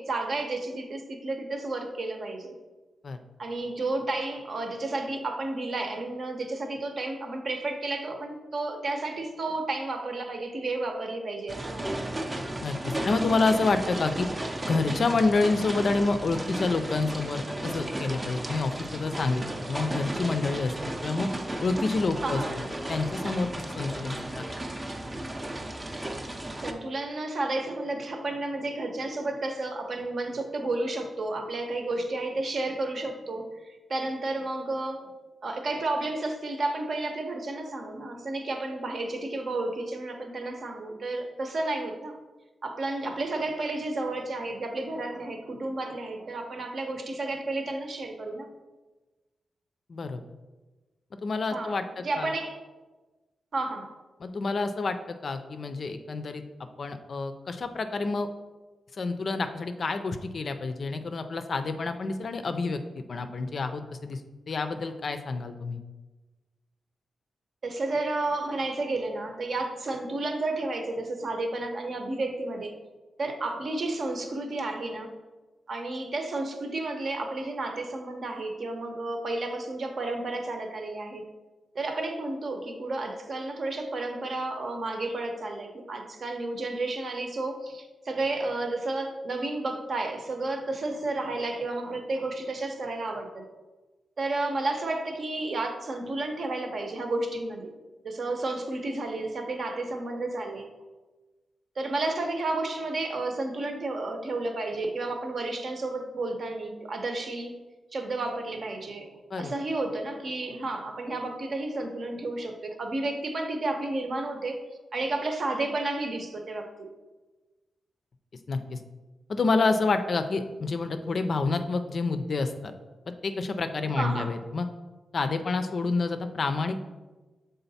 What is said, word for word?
जागा आहे ज्याची तिथेच तिथल्या तिथेच वर्क केलं पाहिजे. बरं. आणि जो टाईम अ, ज्याच्यासाठी आपण दिलाय आणि न ज्याच्यासाठी तो टाईम आपण प्रिफर्ड केलाय तो आपण तो त्यासाठीच तो टाईम वापरला पाहिजे, ती वेळ वापरली पाहिजे असं मला वाटतं. नक्कीच. आणि मग तुम्हाला असं वाटतं का, की घरच्या मंडळींसोबत आणि मग ओळखीच्या लोकांसोबत कसं केलं पाहिजे? तुम्ही ऑफिसचं तर सांगितलं. मग घरची मंडळी असतील किंवा मग ओळखीची लोकं हां. असतील, त्यांच्यासमोर कसं संतुलन साधायचं? संतुलन साधायचं म्हटलं तर आपण ना म्हणजे घरच्यांसोबत कसं आपण मनसोक्त बोलू शकतो. आपल्या काही गोष्टी आहेत त्या शेअर करू शकतो. त्यानंतर मग अ, काही प्रॉब्लेम्स असतील तर आपण पहिले आपल्या घरच्यांना सांगू ना. असं नाही की आपण बाहेरचे ठीक आहे बाबा ओळखीचे म्हणून आपण त्यांना सांगू. तर तसं नाही होत ना. आपलं आपले सगळ्यात पहिले जे जवळचे आहेत, जे आपले घरातले आहेत, कुटुंबातले आहेत, तर आपण आपल्या गोष्टी सगळ्यात पहिले त्यांना शेअर करू ना. बरोबर. मग तुम्हाला हां, असं वाटतं म्हणजे का आपण एक हां, हां. मग तुम्हाला असं वाटतं का, की म्हणजे एकंदरीत आपण अ, कशाप्रकारे मग संतुलन राखण्यासाठी काय गोष्टी केल्या पाहिजे? जेणेकरून आपल्याला साधेपणा पण दिसेल आणि अभिव्यक्ती पण आपण जे आहोत तसे दिसू. तर याबद्दल काय सांगाल तुम्ही? तसं जर अ, म्हणायचं गेलं ना, तर यात संतुलन जर ठेवायचं जसं साधेपणात आणि अभिव्यक्तीमध्ये, तर आपली जी संस्कृती आहे ना आणि त्या संस्कृतीमधले आपले जे नातेसंबंध आहेत किंवा मग अ, पहिल्यापासून ज्या परंपरा चालत आलेल्या आहेत. तर आपण एक म्हणतो, की कुठं आजकाल ना थोड्याशा परंपरा अ, मागे पडत चालल्या, की आजकाल न्यू जनरेशन आली सो सगळे अ, जसं नवीन बघताय, सगळं तसंच राहायला किंवा मग प्रत्येक गोष्टी तशाच करायला आवडतात. तर अ, मला असं वाटतं, की यात संतुलन ठेवायला पाहिजे ह्या गोष्टींमध्ये. जसं संस्कृती झाली, जसे आपले नातेसंबंध झाले. तर मला असं वाटतं, की ह्या गोष्टींमध्ये अ, संतुलन ठेव अ, ठेवलं पाहिजे किंवा मग आपण वरिष्ठांसोबत बोलताना आदरशील शब्द वापरले पाहिजे. बरोबर. असंही होतं ना, की हां, आपण ह्या बाबतीतही संतुलन ठेवू शकतो. एक अभिव्यक्ती पण तिथे आपली निर्माण होते आणि एक आपला साधेपणाही दिसतो त्या बाबतीत. नक्कीच, नक्कीच. मग तुम्हाला असं वाटतं का, की म्हणजे म्हणतात थोडे भावनात्मक जे मुद्दे असतात, मग ते कशाप्रकारे हां, हां. मांडावेत? मग साधेपणा सोडून न जाता प्रामाणिक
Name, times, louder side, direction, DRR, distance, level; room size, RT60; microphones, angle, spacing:
voice 1, 0.0-2.5 3.4-12.0 22.2-22.7 26.6-35.1 35.4-42.2 42.6-48.5 51.5-52.6 53.5-53.9 67.6-72.7 73.2-75.1 75.7-81.2 81.7-93.5 94.2-97.7 98.0-100.7 101.8-107.5 107.9-109.1 109.4-114.6 114.9-116.9 123.9-124.3, right 2 dB, 50° right, 4 dB, 0.8 m, -32 dB
sound 1, 11.5-26.7, right 1 dB, 20° right, 0.5 m, -34 dB
voice 2, 12.6-14.3 14.7-21.3 21.6-23.5 23.7-24.4 49.9-50.2 51.2-52.3 54.2-56.4 56.8-58.3 59.0-64.2 64.5-65.8 109.3-109.5 118.5-118.8 119.3-122.7 123.2-124.7 125.1-126.9, left 3 dB, 50° left, 8 dB, 0.4 m, -28 dB
6.9 x 3.7 x 4.1 m, 1.2 s
wide cardioid pair, 125°, 0 cm